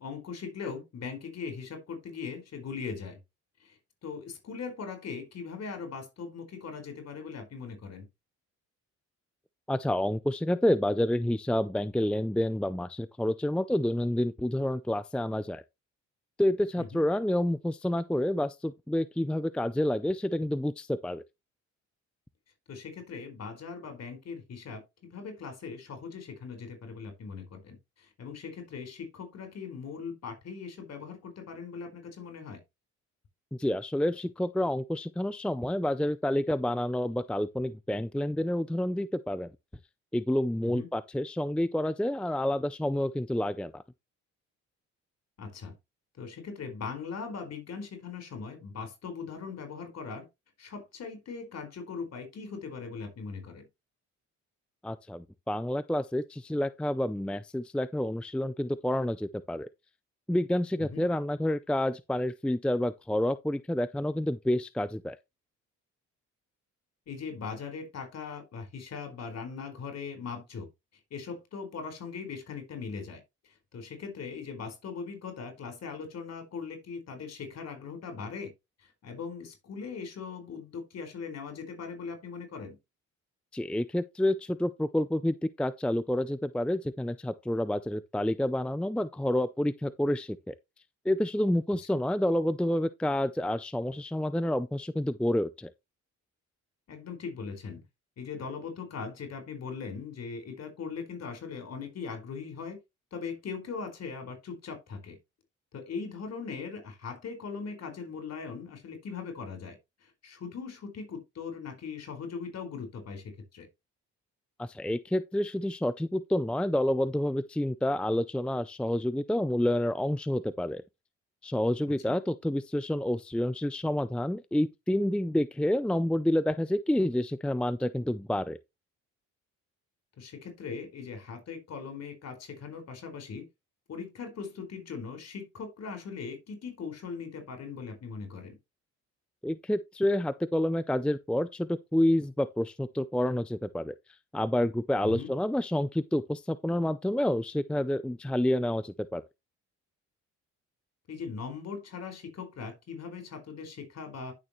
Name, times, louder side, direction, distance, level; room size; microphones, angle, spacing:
voice 1, 0.0-3.2 3.6-8.0 16.8-17.0 22.7-32.6 40.7-40.9 45.4-45.7 46.2-50.3 50.6-53.7 60.8-61.1 67.1-70.7 71.1-73.2 73.7-78.5 79.0-82.7 96.9-97.8 98.2-102.8 103.1-105.2 105.7-109.8 110.2-113.7 122.0-122.2 130.2-133.4 133.9-138.6 145.0-145.3 151.1-154.3, left 5 dB, 55° left, 4.6 m, -40 dB
voice 2, 9.7-15.6 16.4-21.2 33.6-39.5 40.1-43.8 54.8-59.7 60.3-65.2 83.5-90.5 91.1-95.7 114.6-120.8 121.4-128.6 139.4-143.9 144.3-149.2, left 1 dB, 5° left, 0.5 m, -29 dB
11.0 x 6.7 x 3.1 m
cardioid pair, 90°, 30 cm